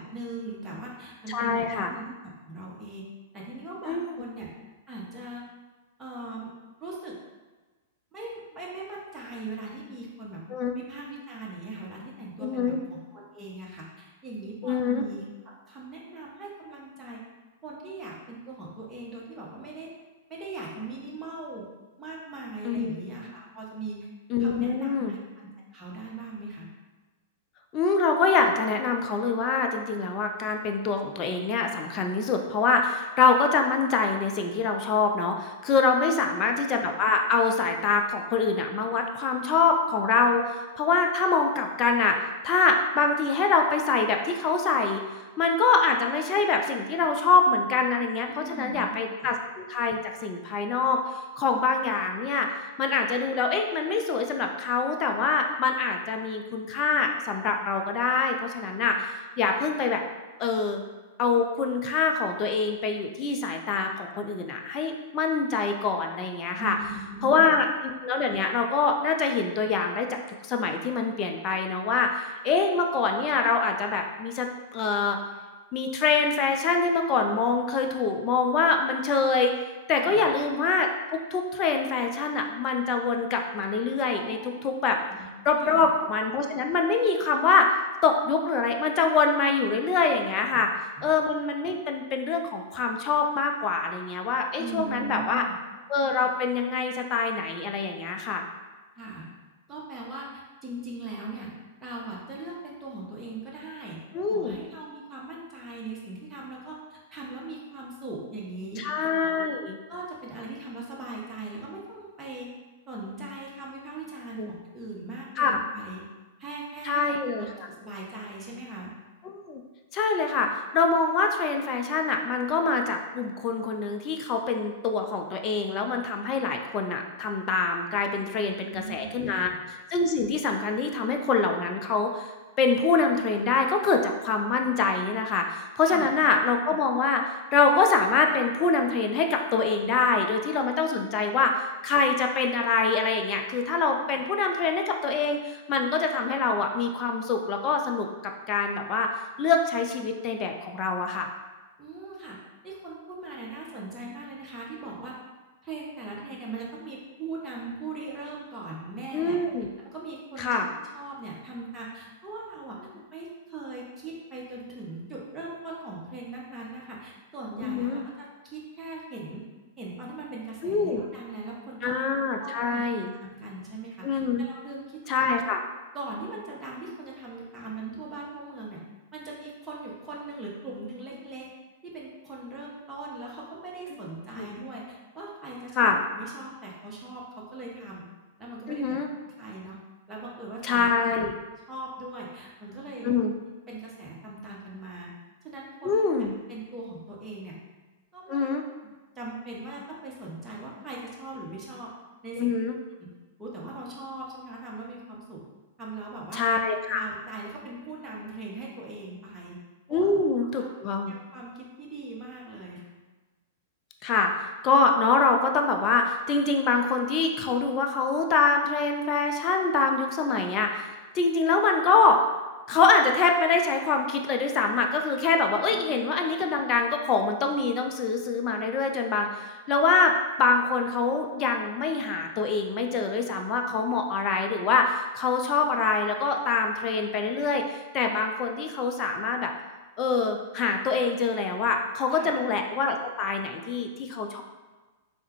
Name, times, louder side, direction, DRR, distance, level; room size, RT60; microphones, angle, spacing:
voice 1, 0.0-3.0 3.3-4.5 4.9-5.4 6.0-6.5 6.8-7.2 8.1-10.4 10.7-15.2 15.7-17.2 17.6-19.9 20.3-21.7 22.0-24.1 24.4-26.7 36.1-36.3 48.2-49.3 66.6-67.6 80.0-80.3 84.1-85.2 85.6-85.9 90.4-90.6 94.6-95.6 99.0-99.3 99.7-101.5 101.8-104.0 104.3-108.9 109.1-109.3 109.9-112.5 112.9-116.1 116.4-118.9 128.5-129.4 135.8-136.0 140.2-140.3 141.1-141.3 151.8-152.4 152.6-155.1 155.6-159.4 159.8-169.4 169.8-171.9 172.4-175.3 175.9-178.8 179.1-181.5 181.8-188.0 188.4-189.0 189.2-189.8 190.1-190.9 191.7-193.1 193.7-195.1 195.4-196.0 196.5-197.5 198.1-198.5 199.2-201.9 202.2-202.5 203.0-203.1 203.4-205.4 205.8-206.4 206.9-209.6 209.9-210.1 210.5-210.7 211.1-212.8 225.7-226.0 242.1-242.3, right 2 dB, 15° right, -5 dB, 0.9 m, -39 dB
voice 2, 1.3-1.9 3.9-4.1 10.5-10.8 12.4-12.8 14.6-15.1 22.6-22.9 24.3-25.1 27.7-40.4 40.8-42.2 42.4-45.0 45.4-51.0 51.4-52.5 52.8-59.1 59.4-60.0 60.4-60.8 61.2-66.8 67.2-70.1 70.4-75.2 75.7-79.5 79.9-84.4 84.6-85.0 85.5-87.7 88.0-90.7 91.0-95.4 95.9-98.4 104.1-104.6 108.8-109.8 114.4-114.5 115.4-115.6 116.8-117.5 119.2-119.6 119.9-129.5 129.9-132.3 132.6-141.5 141.8-148.1 148.5-149.1 149.4-151.3 159.1-159.7 160.4-160.7 167.6-168.0 170.6-171.0 171.8-173.1 174.0-174.4 175.1-175.6 184.4-184.5 185.8-186.0 188.7-189.1 190.6-191.3 193.0-193.3 195.8-196.3 198.3-198.6 202.4-202.8 206.3-207.0 209.9-211.2 214.0-214.3 214.6-222.2 222.7-239.5 240.0-244.4, left 5 dB, 35° left, 3 dB, 0.4 m, -25 dB
3.4 x 2.1 x 3.0 m, 1.2 s
hypercardioid pair, 105°, 0 cm